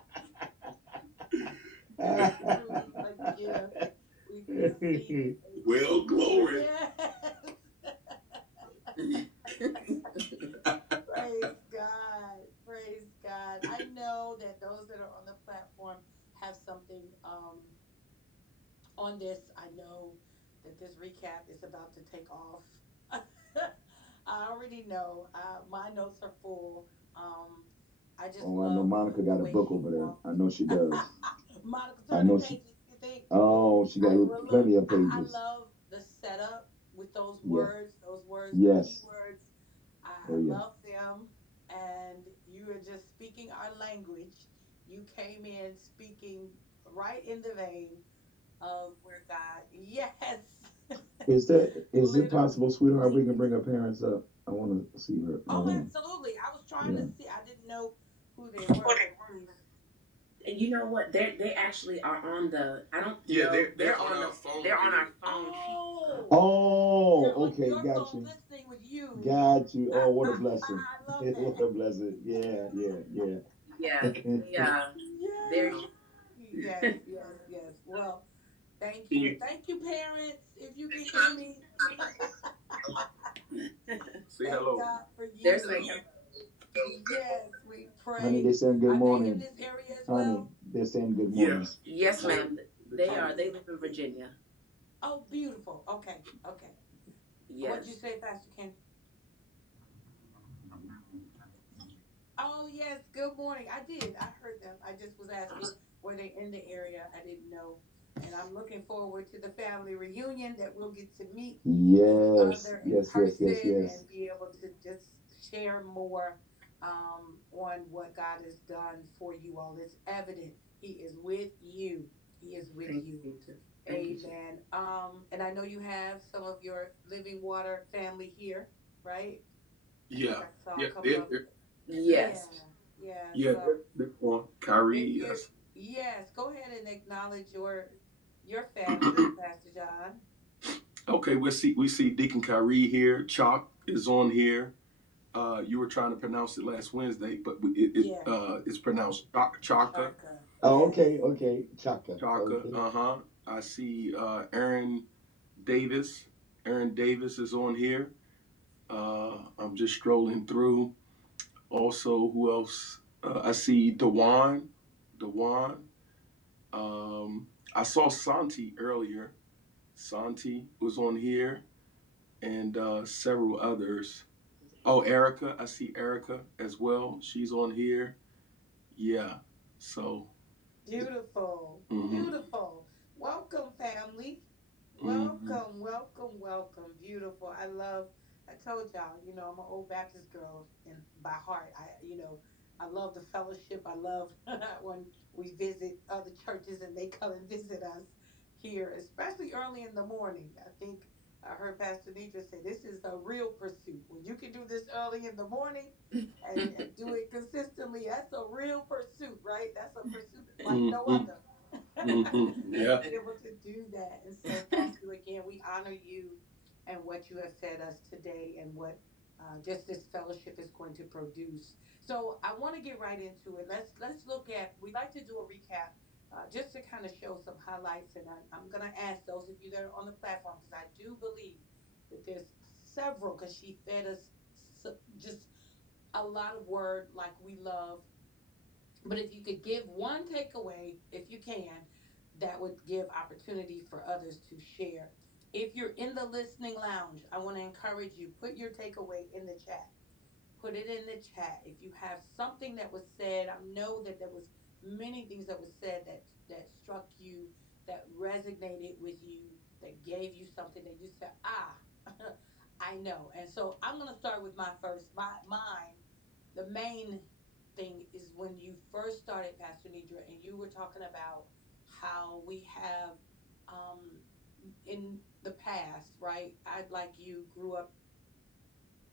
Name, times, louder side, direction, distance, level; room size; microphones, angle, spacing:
voice 1, 1.3-2.3 5.6-6.6 9.0-10.3 10.6-10.8 11.2-11.5 13.6-13.7 58.6-59.0 60.4-65.5 73.8-74.1 74.4-74.9 75.5-75.9 76.5-77.0 79.1-79.3 80.9-81.4 81.8-82.1 82.8-83.0 83.5-84.8 85.4-86.0 86.3-86.4 86.7-87.4 91.3-94.3 97.5-97.8 100.6-101.2 101.8-101.9 105.5-105.7 108.2-108.3 122.9-123.3 123.9-124.0 130.1-130.4 130.8-131.4 131.9-132.3 133.3-135.3 138.9-139.3 140.6-140.8 141.1-143.6 143.9-144.7 145.3-150.1 152.2-155.0 155.7-156.2 156.6-158.1 158.9-160.9 161.7-163.0 163.2-164.7 165.2-165.8 166.7-167.4 167.7-169.3 170.0-171.6 172.4-174.2 174.8-178.1 179.0-179.4 179.8-180.2 181.9-182.3 185.0-185.6 206.1-206.2 206.6-206.7 210.0-210.2 210.6-211.2 212.0-213.1 214.4-214.9, right 1 dB, 70° right, 1.0 m, -30 dB
voice 2, 2.0-3.8 4.5-5.3 28.4-31.0 32.1-32.4 33.3-35.2 37.4-37.6 38.5-39.0 40.3-40.6 51.3-54.2 54.5-55.8 56.8-57.1 66.3-68.0 69.1-70.8 71.2-73.4 74.0-74.6 88.2-89.4 90.1-90.4 90.7-91.6 111.6-112.5 112.9-113.9 150.6-152.8, equal, 15° right, 0.9 m, -26 dB
voice 3, 2.5-3.7 4.3-5.6 6.3-7.6 7.8-9.2 10.4-10.5 11.1-16.0 16.3-17.7 19.0-20.1 20.6-22.6 23.1-26.8 27.1-27.6 28.2-29.5 29.9-30.1 30.7-32.6 32.9-33.2 34.0-36.7 36.9-38.6 39.0-39.4 40.0-41.3 41.7-44.4 44.9-46.6 46.8-48.0 48.6-51.3 52.0-52.6 52.9-53.2 55.5-57.9 58.4-58.9 59.3-59.5 65.3-66.3 67.2-69.4 69.9-71.6 72.8-72.9 74.9-75.8 76.4-78.2 78.8-81.5 82.0-83.3 84.0-84.2 84.4-85.8 86.8-88.4 88.9-90.5 93.1-93.5 95.0-96.7 97.6-98.7 102.4-105.7 106.0-107.8 108.2-111.6 112.1-116.4 116.8-120.5 120.8-122.1 122.4-123.2 123.8-128.6 129.0-129.4 130.3-131.3 132.0-132.5 133.0-133.7 134.9-135.4 135.7-137.9 138.4-140.2 147.9-148.3 149.9-150.4 150.7-151.0 180.8-181.8 182.1-182.8 183.2-184.4 184.9-188.1 188.5-192.4 192.8-195.1 195.3-198.0 198.6-201.0 201.4-205.9 206.4-211.4 211.7-212.4 212.8-216.3 216.9-219.0 219.4-225.9 226.3-231.6 232.1-232.4 232.9-234.3 234.6-235.4 236.1-238.0 239.0-241.8 242.3-245.1 245.5-249.8 250.6-254.4 254.8-256.2 256.5-257.5 257.9-259.5 259.8-262.3 262.8-266.0 266.5-267.2 267.8-271.4 271.9-273.2 273.7-274.2 274.6-277.9, left 1 dB, 25° left, 1.2 m, -41 dB
2.9 x 2.0 x 2.5 m
head